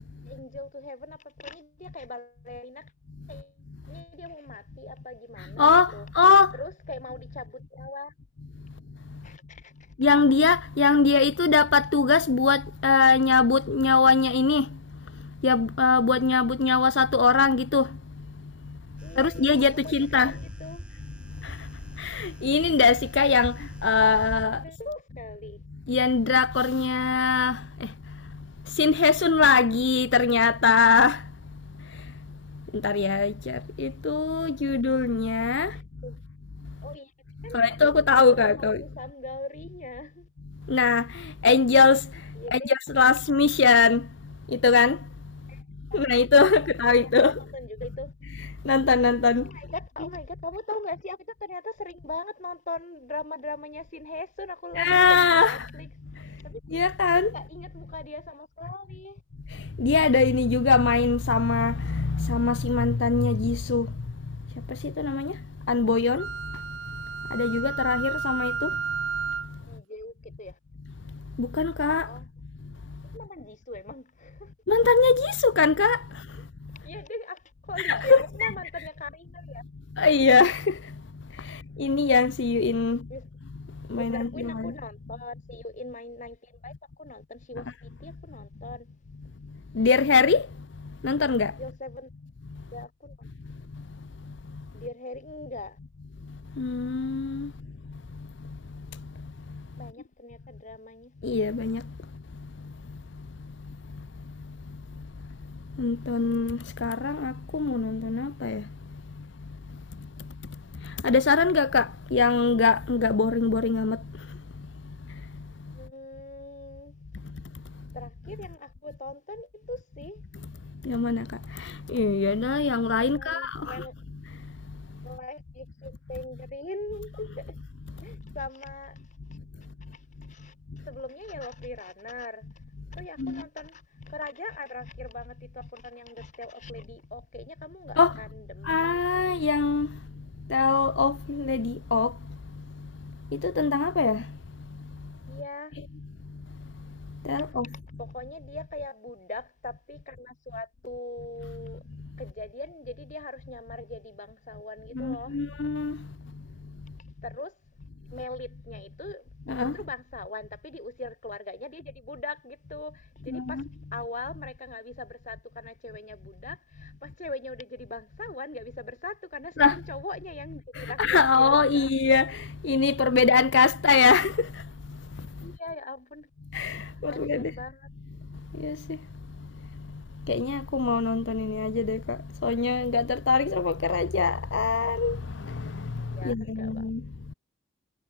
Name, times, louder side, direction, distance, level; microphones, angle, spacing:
voice 1, 0.3-2.9 3.3-3.5 3.9-6.1 6.5-8.1 9.2-9.7 19.0-19.5 19.8-20.9 24.5-25.6 34.7-34.8 35.7-36.2 36.8-37.1 37.4-40.3 42.4-42.7 45.5-45.6 45.9-46.0 46.5-47.0 47.5-48.1 49.4-55.9 56.2-56.6 57.1-59.2 69.7-70.6 72.1-72.3 73.1-74.5 76.8-79.6 83.1-83.3 84.0-88.9 91.6-92.1 92.7-93.3 94.7-95.8 99.8-101.1 115.8-116.9 117.9-120.2 123.0-123.9 125.0-127.6 128.0-129.0 129.9-130.0 130.3-130.5 130.9-132.5 132.9-139.2 145.3-145.8 147.6-151.8 152.2-155.4 157.2-157.6 158.1-163.7 163.9-171.9 175.4-176.3 177.1-177.9 186.1-186.9, left 3 dB, 35° left, 1.9 m, -39 dB
voice 2, 5.6-6.5 10.0-14.7 15.4-17.9 19.2-20.3 21.4-21.5 22.0-23.5 23.8-24.6 25.9-27.9 28.8-31.2 32.8-35.7 37.5-38.8 40.7-41.0 41.4-42.0 42.5-44.0 44.6-45.0 45.9-47.3 48.4-49.4 54.8-55.7 56.7-57.3 59.8-63.9 65.0-65.3 65.7-66.2 67.3-68.7 71.4-72.1 74.7-76.0 77.8-78.5 80.0-80.7 81.5-83.0 83.9-84.7 89.8-90.4 91.0-91.5 96.6-97.5 101.2-101.8 105.8-108.6 111.0-114.0 120.9-121.2 121.6-123.8 133.2-133.4 138.0-138.1 138.7-139.9 140.5-142.1 143.4-144.2 147.3-147.7 155.0-155.9 159.5-159.7 163.3-163.6 169.6-169.8 170.8-174.3 176.5-177.5 178.6-178.8 180.3-182.0 182.4-185.2 186.2-187.0, left 5 dB, 60° left, 0.5 m, -22 dB
sound 1, 19.0-24.5, equal, 5° right, 7.7 m, -42 dB
Wind instrument woodwind instrument, 66.2-69.5, right 6 dB, 70° right, 2.3 m, -32 dB
head